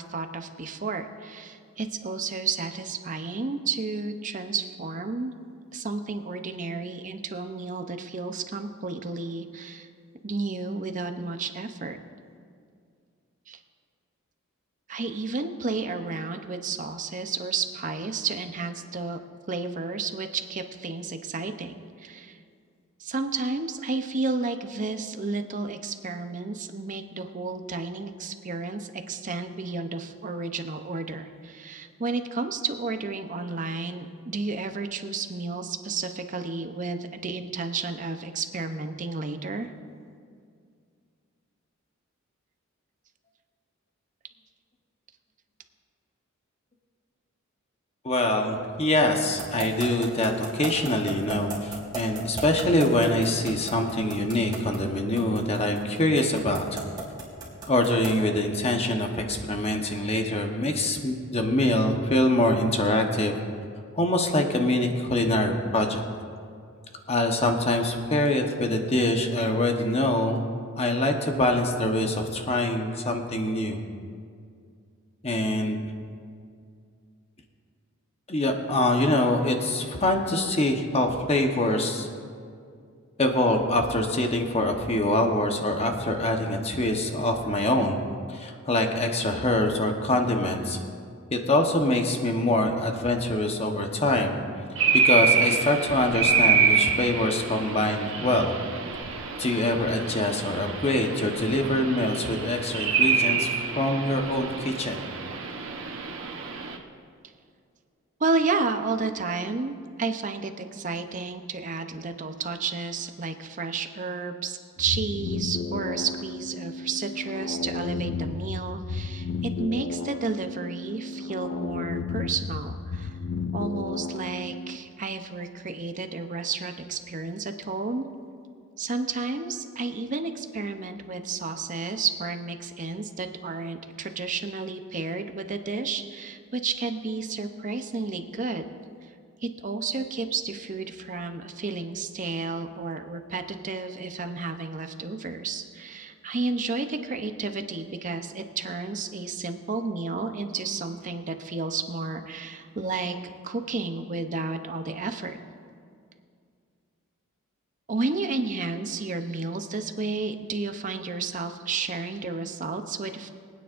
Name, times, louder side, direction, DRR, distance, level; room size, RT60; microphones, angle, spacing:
voice 1, 0.0-5.3 5.7-9.9 10.2-12.0 13.5-13.6 14.9-19.2 19.5-22.4 23.0-39.7 108.2-119.3 119.6-123.2 123.5-128.1 128.8-138.7 139.0-139.1 139.4-153.2 153.4-155.4 157.9-163.3, right 4 dB, 35° right, 7 dB, 0.6 m, -31 dB
voice 2, 48.0-56.7 57.7-63.3 64.0-66.0 67.1-70.4 70.8-73.8 75.2-75.8 78.3-82.1 83.2-88.0 88.3-90.8 91.3-94.4 95.0-98.5 99.3-105.0, left 1 dB, 30° left, 4 dB, 1.0 m, -24 dB
sound 1, 49.4-58.2, right 3 dB, 20° right, 3.0 m, -34 dB
sound 2, 94.8-106.8, right 5 dB, 65° right, 1.0 m, -26 dB
sound 3, 114.8-124.8, left 4 dB, 55° left, 0.4 m, -33 dB
24.0 x 9.4 x 2.5 m, 2.3 s
head